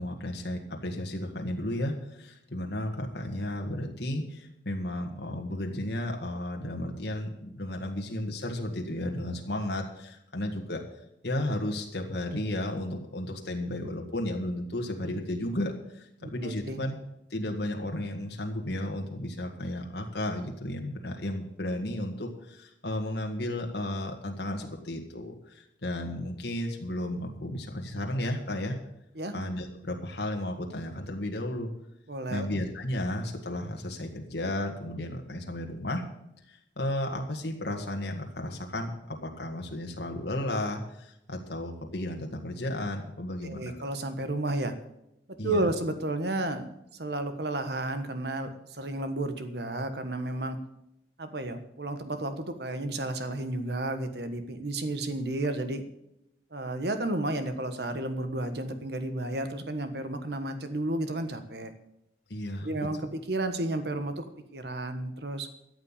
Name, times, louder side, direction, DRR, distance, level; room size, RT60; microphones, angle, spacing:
voice 1, 0.0-10.8 11.2-17.0 17.3-28.8 29.3-31.7 32.3-36.0 36.5-43.8 45.4-45.6 62.3-62.9, left 1 dB, 65° left, 2 dB, 1.9 m, -33 dB
voice 2, 16.2-16.8 29.1-29.3 32.1-32.5 43.4-44.7 45.4-46.7 47.0-50.6 51.2-55.8 56.5-61.7 62.6-64.2 64.5-65.5, right 2 dB, 65° right, 9 dB, 1.4 m, -32 dB
14.0 x 8.0 x 7.3 m, 0.82 s
head